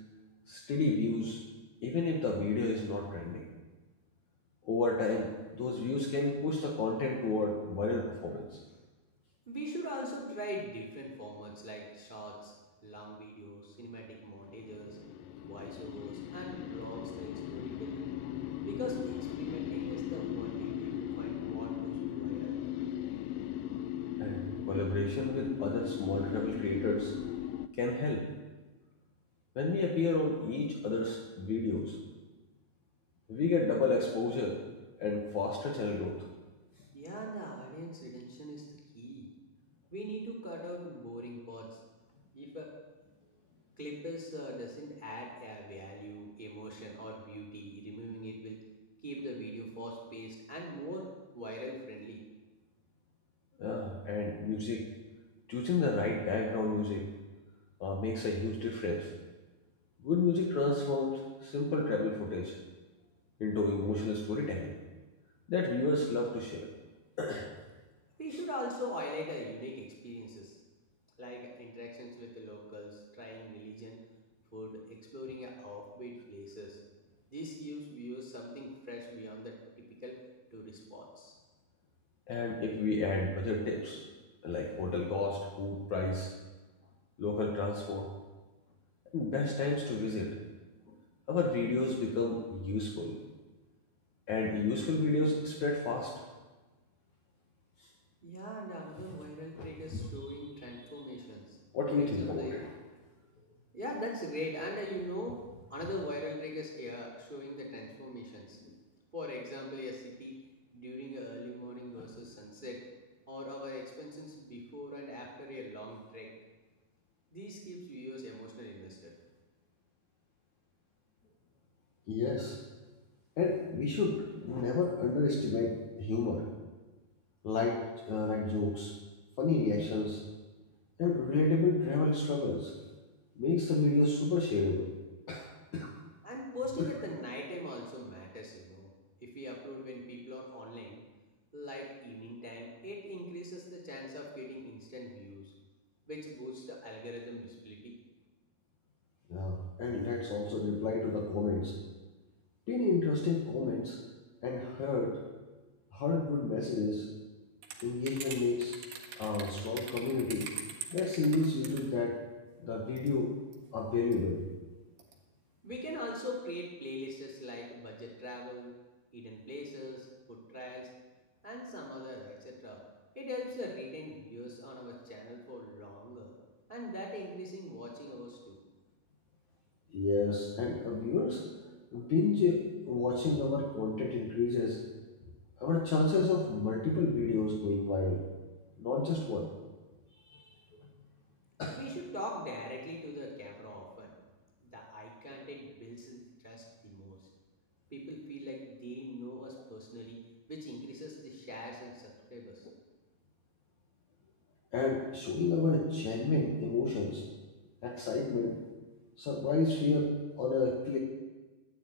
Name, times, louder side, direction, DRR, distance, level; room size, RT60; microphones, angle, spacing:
voice 1, 0.5-1.4 1.8-3.4 4.6-8.6 24.2-24.4 24.7-27.2 27.7-28.3 29.6-32.0 33.3-34.6 35.0-36.3 53.6-54.8 55.5-57.0 57.8-59.1 60.0-62.6 63.4-64.8 65.5-66.7 67.2-67.5 82.3-84.0 84.4-86.3 87.2-88.1 89.1-90.4 90.9-91.0 91.3-93.2 94.3-96.2 97.8-97.9 99.6-100.1 101.7-102.7 108.6-108.7 112.0-112.1 122.1-122.6 123.4-126.4 127.4-128.9 129.4-130.2 131.0-132.7 133.4-134.9 135.3-135.9 149.3-151.8 152.7-154.0 154.4-155.2 155.9-157.1 157.8-158.8 159.2-160.5 160.9-162.2 162.6-163.3 163.7-164.4 179.9-181.4 181.9-184.8 185.6-188.2 188.8-189.5 190.3-190.4 191.6-191.8 204.7-207.2 207.8-208.6 209.2-211.0, left 3 dB, 60° left, 1 dB, 2.3 m, -31 dB
voice 2, 9.5-12.5 12.8-15.0 15.4-18.1 18.6-22.5 36.9-38.6 38.9-39.3 39.9-41.8 42.3-42.7 43.8-48.6 49.0-51.1 51.3-52.2 68.2-70.6 71.2-74.0 74.5-76.8 77.3-80.2 80.5-81.3 98.2-101.6 101.8-102.6 103.7-105.4 105.7-108.6 109.1-110.3 110.7-112.8 113.3-116.3 117.3-119.1 136.2-138.9 139.2-141.0 141.5-145.5 146.1-147.9 165.6-168.7 169.1-170.9 171.4-172.8 173.1-176.4 176.7-178.5 191.7-194.1 194.6-197.3 197.9-200.2 200.5-202.7, equal, 20° right, 1 dB, 1.6 m, -42 dB
sound 1, 14.5-27.7, left 12 dB, 80° left, 2.1 m, -38 dB
sound 2, 157.6-161.8 163.0-163.2 163.5-163.6 164.1-164.2 165.0-165.1, right 6 dB, 85° right, 3.7 m, -43 dB
13.0 x 11.0 x 9.1 m, 1.2 s
omnidirectional pair, 4.5 m